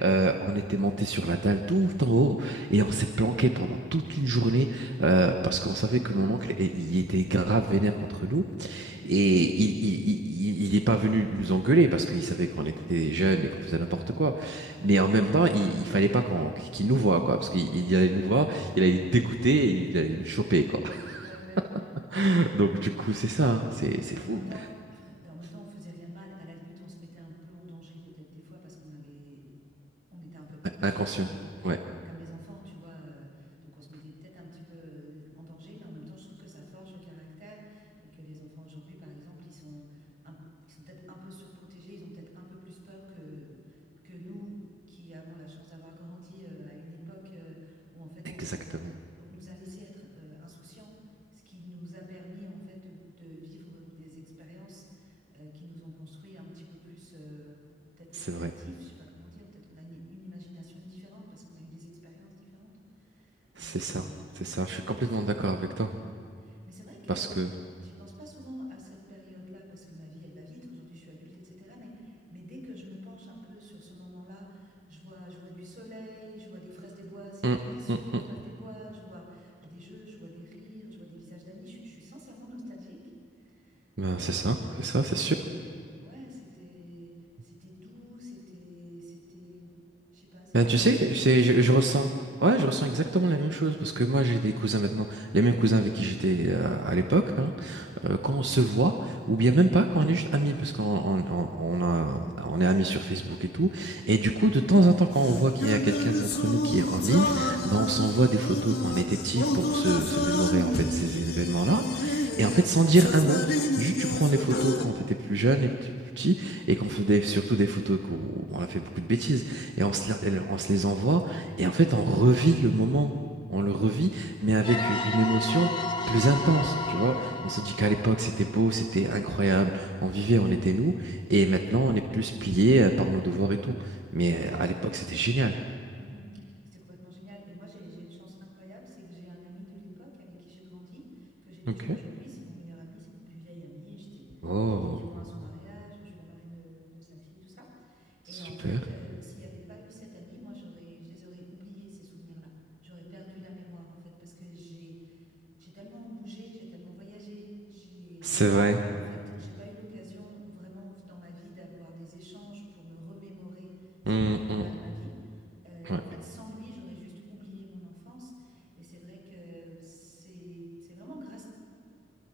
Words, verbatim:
Heu, on était monté sur la dalle tout en haut et on s'est planqué pendant toute une journée, heu, parce qu'on savait que mon oncle est il était grave vénère contre nous et il il il il est pas venu nous engueuler parce qu'il savait qu'on était jeunes et qu'on faisait n'importe quoi. Mais en même temps, il il fallait pas qu'on qu'il nous voie quoi, parce qu'il il allait nous voir, il allait dégoûter et il allait nous choper quoi. Donc du coup, c'est ça, hein, c'est c'est fou. Ouais. Mais en même temps, on faisait rien de mal. À la limite, on se mettait un peu en danger peut-être des fois parce qu'on avait, on était un peu In comme, inconscient, ouais. comme les enfants, tu vois. euh, Donc on se mettait peut-être un petit peu en danger, mais en même temps, je trouve que ça forge le caractère et que les enfants aujourd'hui, par exemple, ils sont, un- ils sont peut-être un peu surprotégés, ils ont peut-être un peu plus peur que, que nous qui avons la chance d'avoir grandi euh, à une époque euh, où en fait on, Exactement. on nous a laissé être euh, insouciants, ce qui nous a permis en fait de, de vivre des expériences euh, qui nous ont construit un petit peu plus euh, peut-être C'est vrai. créatifs, je sais pas comment dire, peut-être on a une, une imagination différente parce qu'on a eu des expériences différentes. C'est Mais, ça, c'est ça. Je suis complètement d'accord avec toi. mais c'est vrai que Parce que j'y pense pas souvent à cette période-là parce que ma vie elle va vite, aujourd'hui je suis adulte, et cetera. Mais, mais dès que je me penche un peu sur ce moment-là, je vois, je vois du soleil, je vois des fraises des bois, c'est Hum, hum, délicieux, les hum. fraises des bois, je vois des jeux, je vois des rires, je vois des visages d'amis, je, je suis sincèrement nostalgique. Ben, c'est ça, c'est ça, c'est sûr. Et ouais, c'était c'était doux, c'était, c'était, je sais pas, Ben, tu sais, c'était. c'est- je, je ressens, ouais, je ressens exactement la même chose parce que moi j'ai des cousins maintenant, les mêmes cousins avec qui j'étais euh, à l'époque. Hein. Euh, quand on se voit, ou bien même pas, quand on est juste amis, parce qu'on on, on- on a- on est amis sur Facebook et tout, et du coup de temps en temps quand on voit qu'il y a quelqu'un d'entre nous qui est en ligne, ben, on s'envoie des photos quand on était petits pour se, se mémorer en fait ces événements-là, et en fait sans dire un mot, juste tu prends des photos quand tu étais plus jeune et plus petit, et qu'on fait des- surtout des photos où on a fait beaucoup de bêtises, et on se, la- on se les envoie, et en fait on revit le moment, on le revit, mais avec une émotion plus intense, tu vois. On se dit qu'à l'époque c'était beau, c'était incroyable, on vivait, on était nous, et maintenant on est plus plié euh, par nos devoirs et tout. Mais euh, à l'époque c'était génial. C'était complètement génial. Et moi, j'ai j'ai une chance incroyable, c'est que j'ai un ami de l'époque avec qui j'ai grandi, que j'ai Ok. toujours aujourd'hui. C'est mon meilleur ami, c'est mon plus vieil ami. J'étais j'étais Oh, témoin à son mariage, je suis la marraine de, de sa fille, tout ça. Et en fait, super. euh, s'il n'y avait pas eu cet ami, moi, j'aurais, je les aurais oubliés, ces souvenirs-là. J'aurais perdu la mémoire, en fait, parce que j'ai j'ai tellement bougé, j'ai tellement voyagé, j'ai C'est vrai. en fait, j'ai pas eu l'occasion vraiment dans ma vie d'avoir des échanges pour me remémorer ces Hum, moments-là de ma hum. vie. Euh, et Ouais. en fait, sans lui, j'aurais juste oublié mon enfance. Et c'est vrai que c'est c'est vraiment grâce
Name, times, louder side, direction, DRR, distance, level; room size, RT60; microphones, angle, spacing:
voice 1, 0.0-21.3 22.1-24.4 30.8-31.3 31.6-31.8 48.2-48.9 58.2-58.5 63.6-64.1 64.3-65.9 67.1-67.5 77.4-77.6 77.9-78.2 84.0-85.3 90.5-92.1 92.4-113.4 113.8-123.1 123.5-135.6 141.7-142.0 144.4-145.0 148.3-148.8 158.2-158.8 164.1-164.6 165.8-166.0, right 2 dB, 90° right, 6 dB, 1.1 m, -25 dB
voice 2, 8.8-9.1 21.2-21.6 24.1-29.4 30.1-31.4 32.0-40.4 40.7-44.6 44.9-48.8 49.2-50.9 51.3-57.6 58.0-64.6 64.9-66.1 66.4-67.4 67.8-83.0 83.4-85.7 86.0-87.1 87.4-89.7 90.1-91.9 136.0-152.5 152.8-155.2 155.6-158.4 158.8-171.4, equal, 45° right, -2 dB, 7.4 m, -47 dB
sound 1, 105.2-114.9, left 1 dB, 65° left, 2.2 m, -29 dB
sound 2, 124.6-129.2, left 3 dB, 25° left, 1.4 m, -33 dB
25.5 x 23.5 x 7.4 m, 2.2 s
head